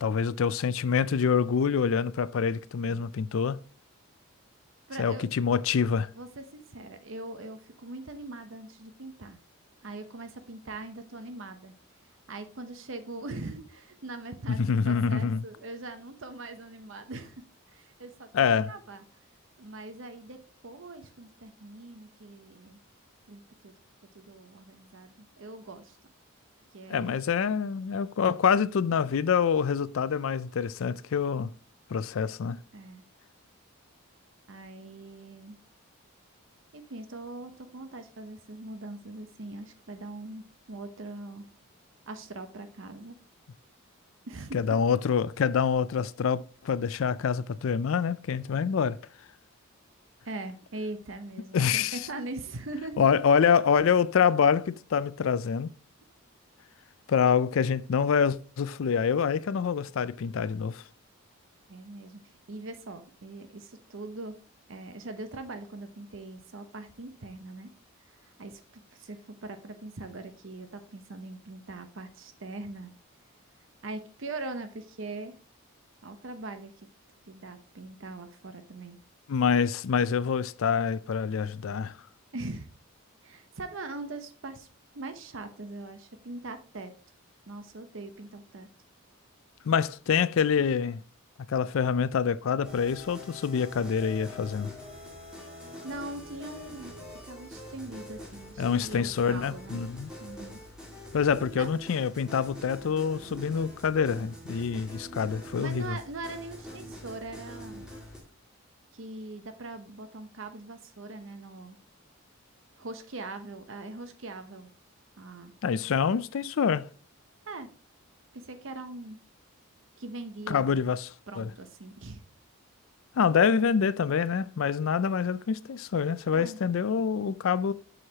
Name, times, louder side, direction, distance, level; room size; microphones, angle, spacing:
voice 1, 0.0-3.6 5.0-6.1 14.5-15.4 18.3-18.7 26.9-31.5 31.9-32.6 44.5-49.0 51.5-52.0 53.0-55.7 57.1-60.8 79.3-82.0 89.6-91.0 91.5-94.7 98.6-100.1 101.1-106.0 115.6-116.9 120.5-121.5 123.2-127.7, left 6 dB, 65° left, 0.4 m, -26 dB
voice 2, 4.9-5.2 6.1-9.4 9.8-11.7 12.3-19.0 19.6-22.8 23.3-23.7 24.1-26.0 26.7-27.2 32.7-33.0 34.5-35.6 36.7-41.4 42.1-43.2 44.3-44.8 50.2-53.0 61.7-64.4 64.7-67.7 68.1-72.9 73.8-75.3 76.0-76.7 77.3-79.0 82.3-82.7 83.2-84.7 84.9-86.9 87.5-88.7 95.8-99.8 100.2-100.6 101.5-101.7 105.6-107.8 108.9-111.8 112.7-114.7 115.2-115.5 117.5-117.7 118.3-119.2 120.0-120.9 121.3-122.2 126.3-126.6, right 2 dB, 60° right, 0.7 m, -41 dB
sound 1, 92.6-108.2, left 1 dB, 5° right, 2.0 m, -45 dB
7.6 x 6.4 x 2.8 m
head